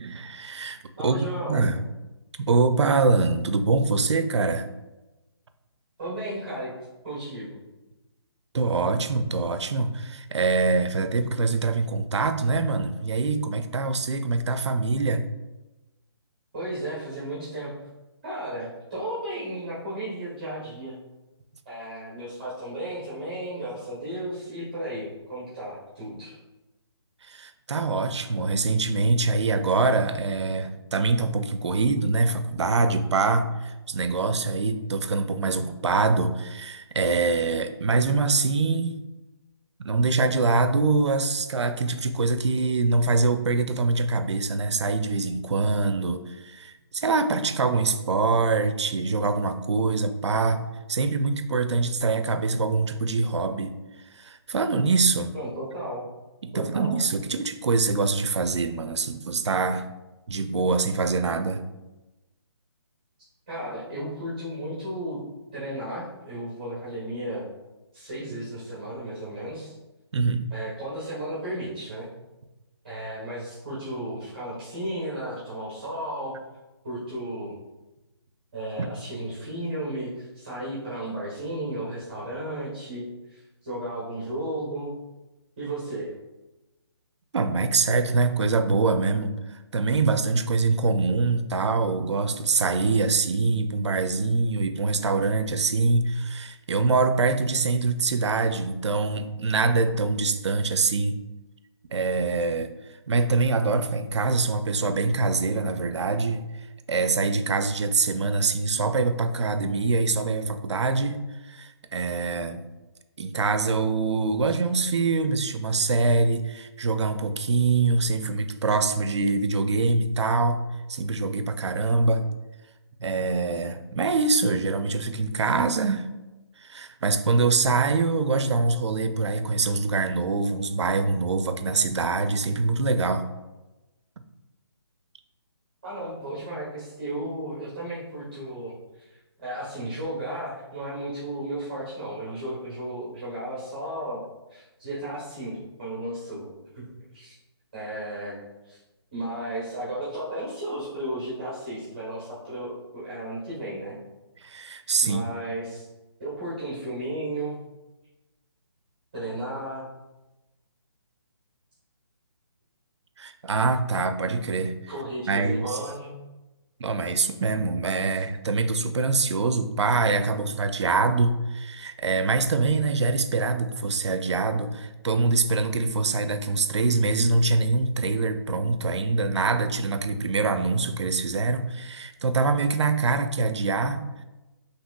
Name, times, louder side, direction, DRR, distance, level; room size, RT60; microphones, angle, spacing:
voice 1, 0.0-1.8 2.4-4.7 8.5-15.2 27.3-39.0 39.8-50.6 50.9-53.7 54.1-55.3 56.4-59.9 60.3-61.6 70.1-70.5 78.8-78.9 87.3-89.3 89.7-101.2 101.9-102.7 103.1-106.4 106.9-112.6 113.2-120.6 120.9-122.2 123.0-126.1 126.6-133.3 154.4-155.3 163.2-164.9 165.3-165.7 166.8-184.2, right 3 dB, 90° right, 10 dB, 0.5 m, -24 dB
voice 2, 1.0-1.6 6.0-6.7 7.0-7.6 16.5-17.7 18.2-21.0 21.6-26.4 55.3-56.1 56.5-56.9 63.5-65.2 65.5-67.5 67.9-69.7 70.5-72.1 72.8-76.3 76.8-77.5 78.5-84.9 85.6-86.1 135.8-144.2 144.5-146.9 147.1-147.3 147.7-148.8 149.1-154.0 155.0-155.9 156.2-157.6 159.1-159.8 164.9-166.1 168.1-168.2, right 1 dB, 20° right, -8 dB, 0.9 m, -34 dB
5.7 x 3.0 x 2.2 m, 1.1 s
hypercardioid pair, 175°, 14 cm